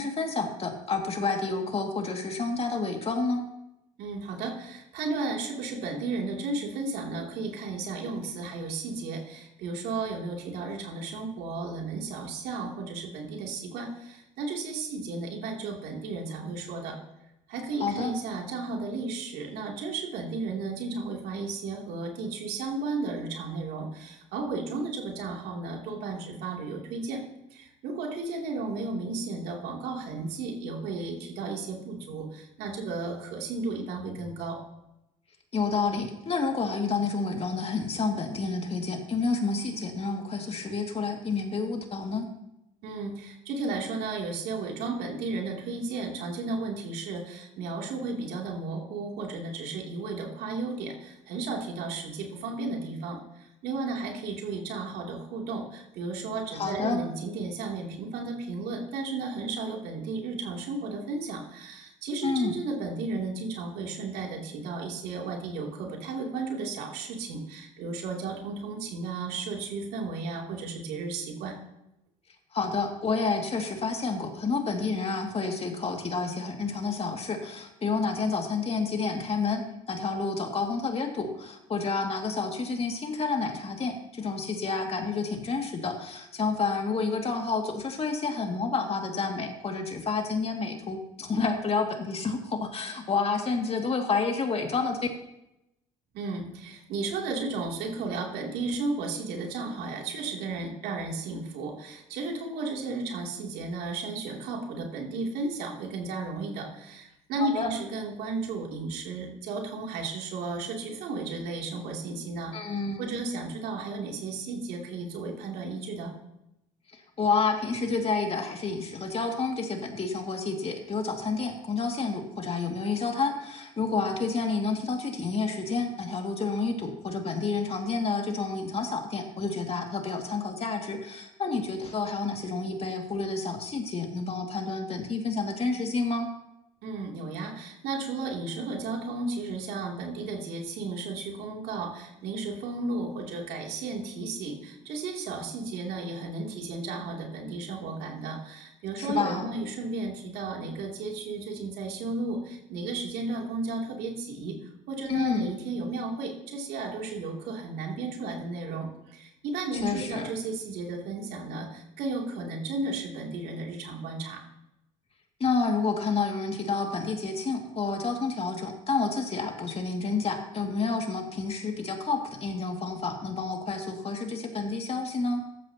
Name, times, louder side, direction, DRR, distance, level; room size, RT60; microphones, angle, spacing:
voice 1, 0.0-3.4 17.8-18.1 35.5-42.3 56.5-57.0 62.2-62.6 72.5-79.6 79.9-95.1 107.4-107.7 112.5-113.1 116.9-136.3 149.0-149.4 155.1-155.5 159.8-160.3 165.4-175.4, left 4 dB, 35° left, 3 dB, 2.4 m, -29 dB
voice 2, 4.0-17.0 17.5-27.2 27.5-34.6 42.8-71.6 96.1-112.7 113.0-116.1 136.8-154.6 154.9-164.4, right 3 dB, 75° right, 0 dB, 3.0 m, -34 dB
15.0 x 13.0 x 3.0 m, 0.86 s
supercardioid pair, 70°, 17 cm